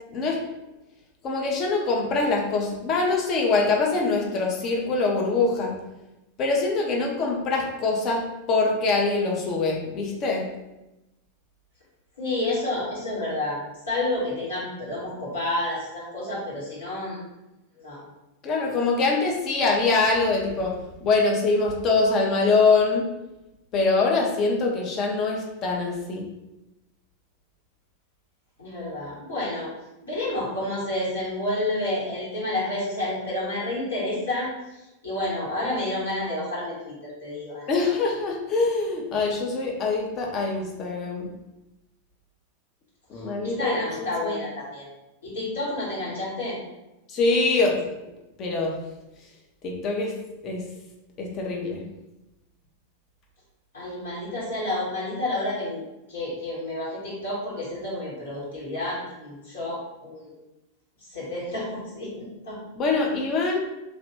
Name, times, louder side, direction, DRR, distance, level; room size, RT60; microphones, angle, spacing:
voice 1, 1.2-5.8 6.4-8.2 8.5-10.5 18.4-20.7 21.0-23.0 23.7-26.2 37.7-41.3 43.1-44.4 47.1-47.8 48.4-48.7 49.6-50.1 50.4-50.6 51.2-51.8 62.8-63.6, left 3 dB, 35° left, 0 dB, 0.7 m, -24 dB
voice 2, 12.2-13.6 13.8-17.2 17.8-18.0 28.6-29.7 30.0-38.0 43.4-44.9 45.2-46.6 53.7-55.8 56.1-60.3 61.1-62.6, left 1 dB, 70° left, -8 dB, 1.4 m, -30 dB
3.2 x 2.5 x 3.0 m, 0.97 s
figure-of-eight pair, 90°, 0 cm